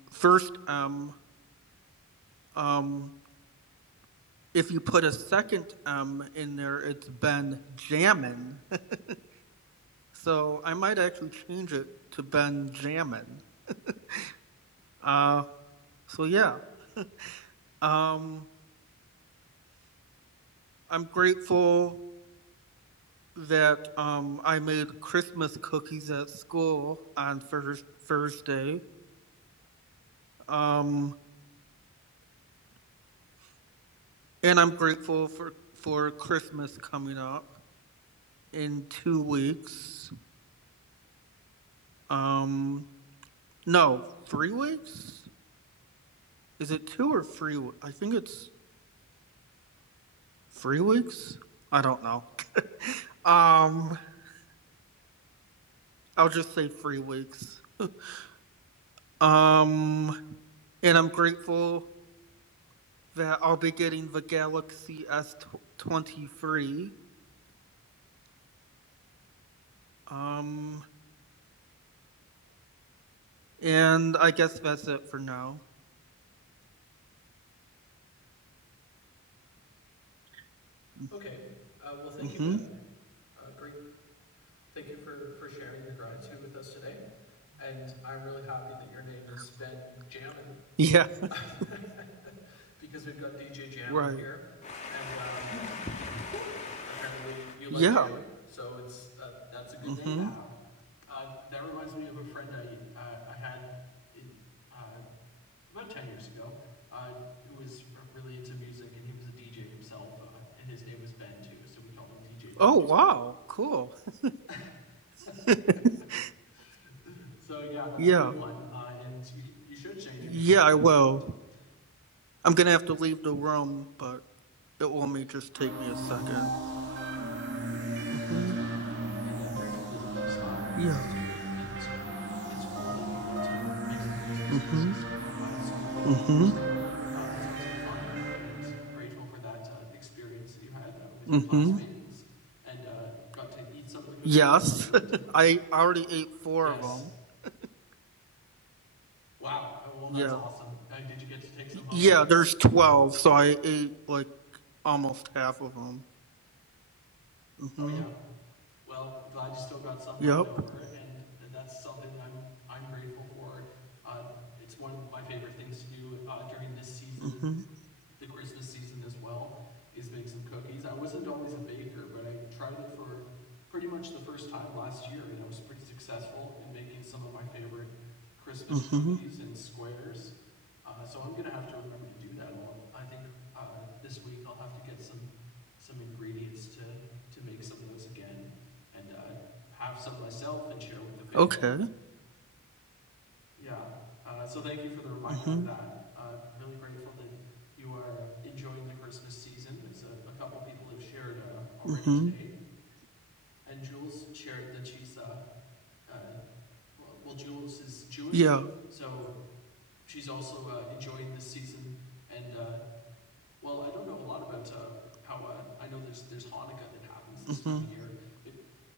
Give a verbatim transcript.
First, um, um, if you put a second um, in there, it's Benjamin. So I might actually change it to Benjamin. uh, so yeah. um, I'm grateful that um, I made Christmas cookies at school on first, Thursday. Um, and I'm grateful for, for Christmas coming up in two weeks. Um, no, three weeks? Is it two or three? I think it's three weeks? I don't know. um, I'll just say three weeks. um, and I'm grateful that I'll be getting the Galaxy S twenty-three. Um, and I guess that's it for now. Okay. Uh, well, thank mm-hmm. you. Uh, great. Thank you for, for sharing your gratitude with us today. And I'm really happy that your name is Benjamin. Yeah. Because we've got D J Jam right. here. And um, apparently you like yeah. Jam, so it's uh, that's a good mm-hmm. thing. Uh, that reminds me of a friend I, uh, I had in, uh, about ten years ago uh, who was really into music, and he was a D J himself. Uh, and his name was Ben, too, so we called him D J. Oh, wow. Cool. So, yeah. Yeah. One, uh, and you, you should change it. Yeah, I will. I'm going to have to leave the room, but it will only just take me a second. Mm-hmm. Yeah. Mm-hmm. Mm-hmm. Mm-hmm. And uh, got to eat some of the cookies. Yes, I already ate four yes. of them. Wow, well, that's yeah. awesome. Uh, did you get to take some home? Yeah, there's twelve, so I ate like almost half of them. Mm-hmm. Oh yeah. Well, glad you still got something yep. over, and that's something I'm I'm grateful for. Uh, it's one of my favorite things to do uh, during this season, mm-hmm. the Christmas season as well. Is make some cookies. I wasn't always a baker, but I tried it for pretty much the first time last year, and I was pretty successful in making some of my favorite Christmas mm-hmm. cookies and squares. Uh, so I'm gonna have to remember to do that. Well, I think uh, this week I'll have to get some some ingredients to to make some of those again, and uh, have some myself and share with the family. Okay. Yeah. Uh, so thank you for the reminder mm-hmm. of that. Uh, really grateful that you are enjoying the Christmas season, as a, a couple people have shared uh, already mm-hmm. today. And Jules shared that she's, uh, uh, well, well, Jules is Jewish, yeah. so she's also uh, enjoying this season. And, uh, well, I don't know a lot about uh, how, uh, I know there's, there's Hanukkah that happens this mm-hmm. time of year.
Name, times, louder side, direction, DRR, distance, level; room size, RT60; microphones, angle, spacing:
voice 1, 0.1-1.1 2.6-3.1 4.5-9.0 10.2-11.9 12.1-13.4 13.7-13.8 14.1-14.3 15.0-15.5 16.1-16.6 17.0-17.4 17.8-18.4 20.9-22.0 23.4-27.8 28.1-28.8 30.5-31.1 34.4-35.5 35.8-37.4 38.5-40.1 42.1-42.8 43.7-44.0 44.3-45.1 46.6-48.5 50.6-51.4 51.7-52.2 52.5-54.0 56.2-58.3 59.2-60.2 60.8-61.8 63.2-64.6 64.9-65.2 65.8-66.9 70.1-70.8 73.6-75.6 81.0-81.1 82.2-82.6 90.8-91.3 93.9-94.2 97.7-98.1 99.9-100.3 112.6-113.9 114.2-114.3 115.5-115.6 116.1-116.3 118.0-118.3 120.2-121.2 122.4-124.2 124.8-126.5 128.1-128.6 130.8-131.1 134.5-135.0 136.0-136.5 141.3-141.8 144.2-147.0 150.1-150.4 151.9-154.2 154.8-156.0 157.6-158.0 160.2-160.4 167.2-167.6 178.7-179.2 191.3-191.9 195.3-195.7 201.8-202.3 208.3-208.7 217.5-217.9, right 6 dB, 85° right, 20 dB, 0.6 m, -26 dB
voice 2, 81.1-81.4 81.8-82.7 83.4-83.8 84.7-87.0 87.6-90.5 91.3-94.4 94.9-95.6 96.9-98.2 98.5-100.5 101.1-103.7 104.1-104.3 104.7-105.1 105.7-106.6 106.9-112.7 114.5-115.0 115.2-115.4 116.5-121.2 126.0-126.3 128.3-128.8 129.2-131.9 132.5-135.0 135.4-136.7 137.1-142.2 142.6-145.3 146.6-147.0 149.4-152.1 157.8-158.1 158.8-164.3 164.6-167.5 168.2-173.2 173.7-177.9 178.4-180.3 180.8-185.3 185.8-187.0 187.3-188.5 188.9-189.4 189.7-191.7 193.6-193.9 194.2-197.3 197.8-202.5 203.7-205.4 206.1-206.4 207.0-208.5 208.9-209.3 210.1-211.9 212.3-212.8 213.6-215.0 215.2-218.5, left 2 dB, 85° left, 0 dB, 5.8 m, -43 dB
voice 3, 94.6-97.5, left 3 dB, 30° left, 2 dB, 3.4 m, -39 dB
sound 1, 125.6-139.1, right 2 dB, 50° right, 3.8 m, -35 dB
25.5 x 22.5 x 6.2 m, 1.1 s
head